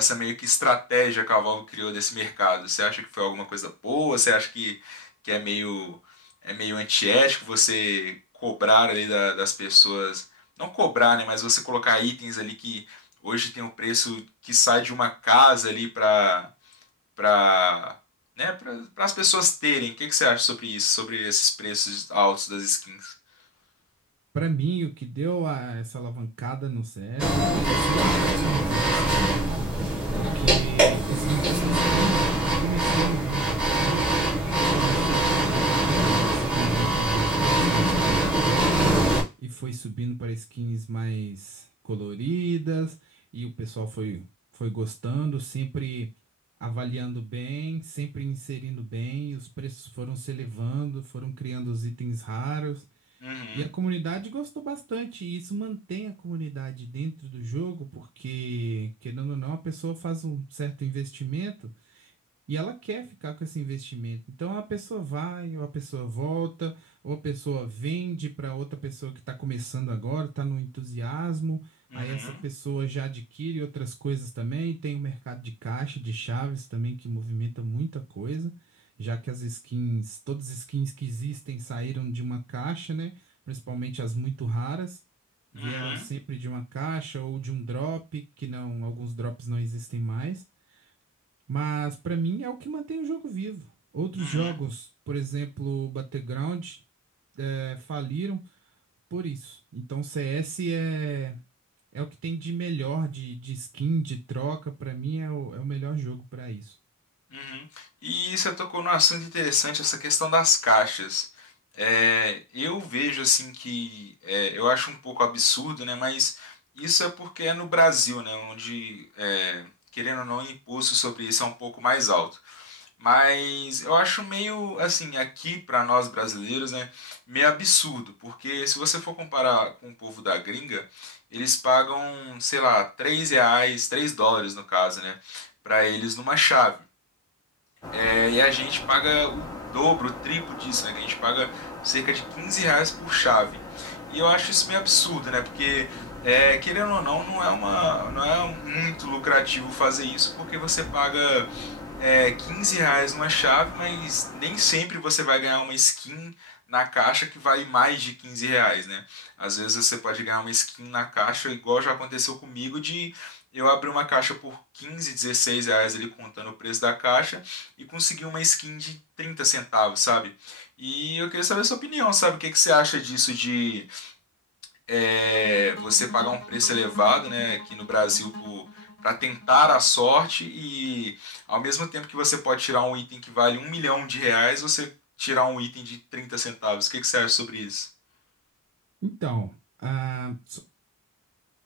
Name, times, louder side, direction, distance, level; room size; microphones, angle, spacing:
voice 1, 0.0-6.0 6.4-8.1 8.4-10.2 10.6-16.5 17.2-17.9 18.4-23.1 53.2-53.6 71.9-72.4 85.6-86.1 94.2-94.5 107.3-111.5 111.8-136.7 137.9-139.5 139.7-174.1 174.9-184.9 185.2-187.9, left 3 dB, 70° left, 0.7 m, -24 dB
voice 2, 24.3-32.3 32.6-44.3 44.5-46.1 46.6-52.8 53.5-61.5 61.9-62.1 62.5-71.6 71.9-83.1 83.5-85.0 85.5-90.4 91.5-93.7 93.9-96.8 97.4-98.4 99.1-101.4 101.9-106.8 189.0-189.6 189.8-190.6, right 5 dB, 60° right, 0.4 m, -32 dB
sound 1, 27.2-39.2, right 1 dB, 5° right, 0.8 m, -23 dB
sound 2, 137.8-154.8, left 2 dB, 15° left, 0.5 m, -39 dB
sound 3, 175.3-180.4, left 2 dB, 50° left, 1.2 m, -39 dB
3.2 x 2.1 x 3.0 m
head